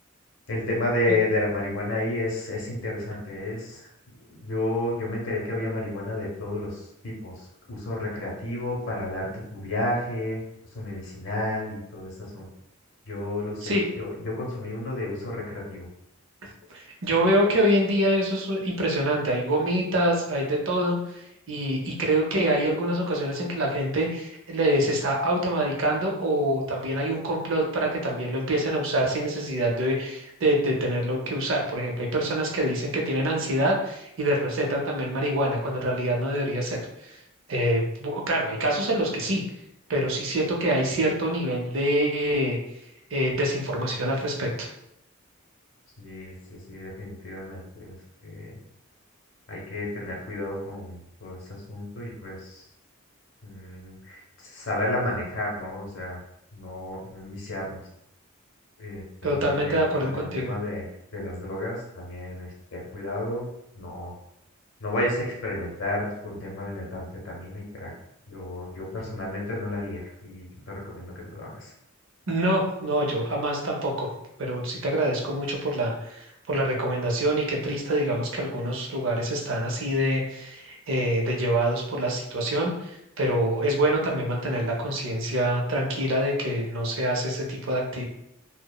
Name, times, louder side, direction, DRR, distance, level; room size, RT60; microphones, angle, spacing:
voice 1, 0.5-3.9 4.3-10.4 10.7-12.5 13.1-15.9 46.0-48.0 48.2-48.6 49.5-52.6 53.4-56.2 56.5-57.8 58.8-60.9 61.1-63.5 63.7-64.1 64.8-67.9 68.3-71.7, left 1 dB, 60° left, -3 dB, 0.7 m, -31 dB
voice 2, 16.7-21.2 21.5-37.2 37.5-39.4 39.9-42.6 43.1-44.7 59.2-60.5 72.3-74.1 74.4-88.0, right 1 dB, 65° right, 0 dB, 0.5 m, -25 dB
2.8 x 2.0 x 2.2 m, 0.81 s
head